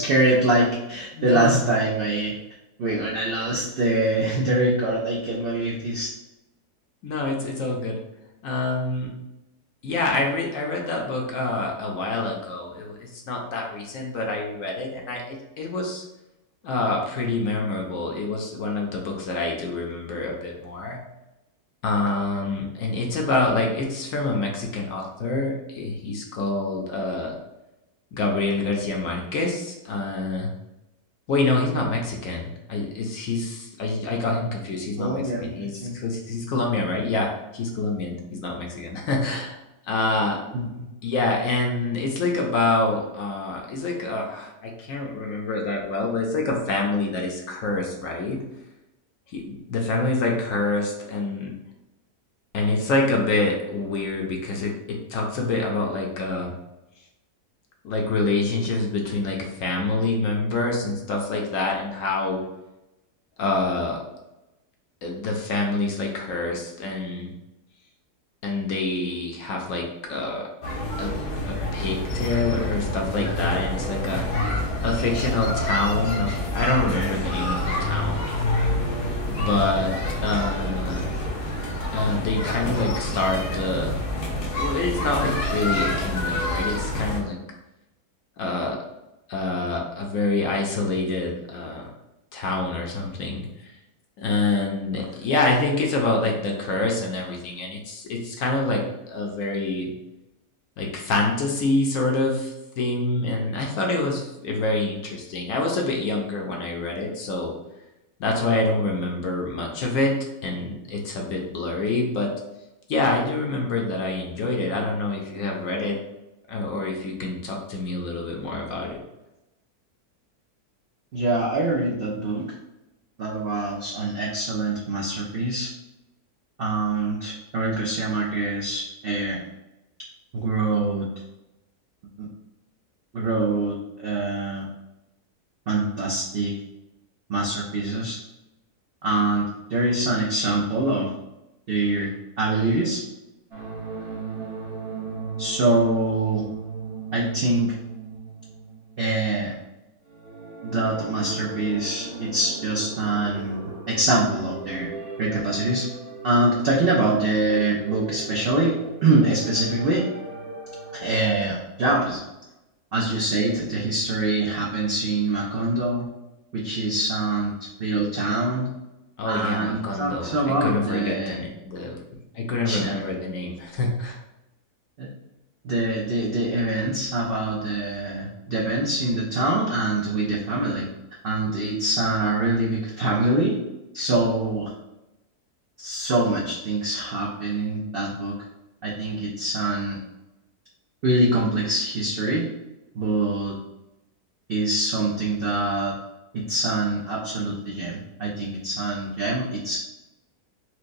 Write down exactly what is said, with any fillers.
scared like the last time I we gonna lost the the record I capabilities. Oh yeah, Mexican. yeah, and it's like about uh, it's like uh, I can't remember that well, but it's like a family that is cursed, right? He, the family is like cursed, and and it's like a bit weird because it it talks a bit about like uh like relationships between like family members and stuff like that, and how uh the family's like cursed, and and they have like uh, a a pigtail or stuff like that, and it's like a a fictional town of, I don't remember the name of the town, but um uh, they kind of like start the, well, it's not like really a kingdom, right? It's kind of like uh uh a very isolated uh town or something. And yeah, I think it's about like the curse and everything, and it's it's kind of like a very like fantasy sort of theme, and I thought it was very interesting. I was a bit younger when I read it, so that's why I don't remember much of it, and it's a bit blurry, but yeah, I do remember that I enjoyed it. I don't know if you have read it, uh, or if you can talk to me a little bit more about it. Yeah, I read that book. That was an excellent masterpiece. And Gabriel Garcia Marquez uh, wrote wrote uh, fantastic masterpieces. And there is an example of their abilities. So I think uh, that masterpiece it's just an example of their great capacities. And talking about the book especially, specifically, uh, yeah, pues, as you said, the history happens in Macondo, which is a little town, Oh yeah, and it talks Macondo. I about couldn't forget the the name. The I couldn't remember the name. the the, the events about the, the events in the town and with the family, and it's a really big family. So so much things happen in that book. I think it's an really complex history, but is something that it's an absolute gem. I think it's an gem. It's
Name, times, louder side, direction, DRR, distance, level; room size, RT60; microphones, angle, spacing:
voice 1, 0.0-2.3 2.8-6.1 35.0-36.0 40.5-40.8 121.1-122.5 123.2-125.7 126.6-129.4 130.3-131.1 132.2-132.3 133.1-134.7 135.7-136.5 137.3-138.2 139.0-141.1 141.7-142.1 142.4-143.0 145.4-146.4 147.1-147.8 149.0-149.6 150.6-154.9 155.2-155.9 156.2-160.0 160.9-162.2 162.9-166.1 166.5-168.7 169.2-171.4 172.6-172.9 175.0-175.1 175.6-180.9 181.2-183.6 183.9-184.7 185.8-188.3 188.8-190.0 191.0-192.5 192.9-193.6 194.5-196.0 196.3-199.8, right 2 dB, 80° right, -4 dB, 0.5 m, -24 dB
voice 2, 1.1-1.7 7.0-8.0 8.4-9.1 9.8-16.0 16.6-21.0 21.8-27.4 28.1-30.5 31.3-39.6 39.8-40.4 41.0-48.4 49.3-51.5 52.5-56.5 57.8-62.4 63.4-64.0 65.0-67.3 68.4-70.4 71.0-71.1 71.4-74.5 74.8-78.2 79.3-79.9 80.2-81.1 81.9-84.0 84.5-87.4 88.4-88.8 89.3-91.9 92.3-93.8 94.2-98.8 99.1-99.9 100.8-107.5 108.2-110.1 110.4-112.3 112.9-116.0 116.5-119.0 169.2-172.0 172.3-174.2, left 3 dB, 65° left, 1 dB, 0.9 m, -26 dB
sound 1, 70.6-87.2, left 1 dB, 85° left, 1.3 m, -27 dB
sound 2, 143.5-149.4 150.0-161.3, right 4 dB, 50° right, 0.9 m, -37 dB
4.5 x 2.1 x 2.5 m, 0.94 s
omnidirectional pair, 1.7 m